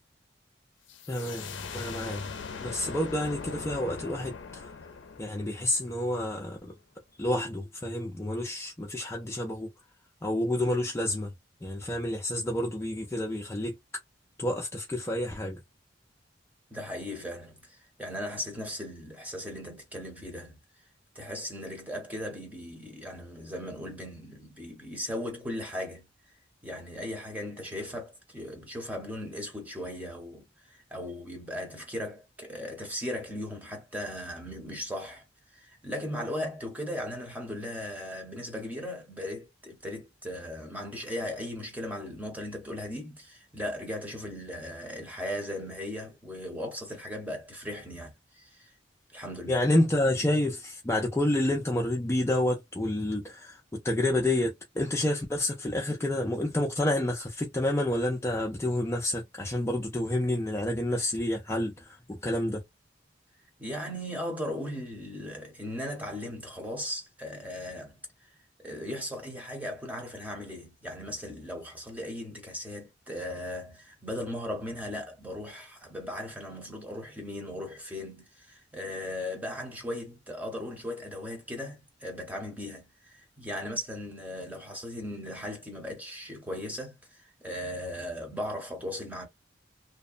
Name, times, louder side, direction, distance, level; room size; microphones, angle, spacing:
sound 1, 0.9-6.4, left 5 dB, 75° left, 0.5 m, -41 dB
voice 1, 1.1-2.2 2.6-4.7 5.2-6.7 7.2-9.7 10.2-11.3 11.6-13.8 14.4-15.6 49.5-53.6 53.8-62.6, left 1 dB, 15° left, 0.4 m, -29 dB
voice 2, 16.7-20.6 21.1-26.1 26.6-35.2 35.5-48.7 49.1-49.6 63.6-68.3 68.6-89.3, left 1 dB, 10° right, 0.9 m, -37 dB
2.8 x 2.0 x 2.4 m
head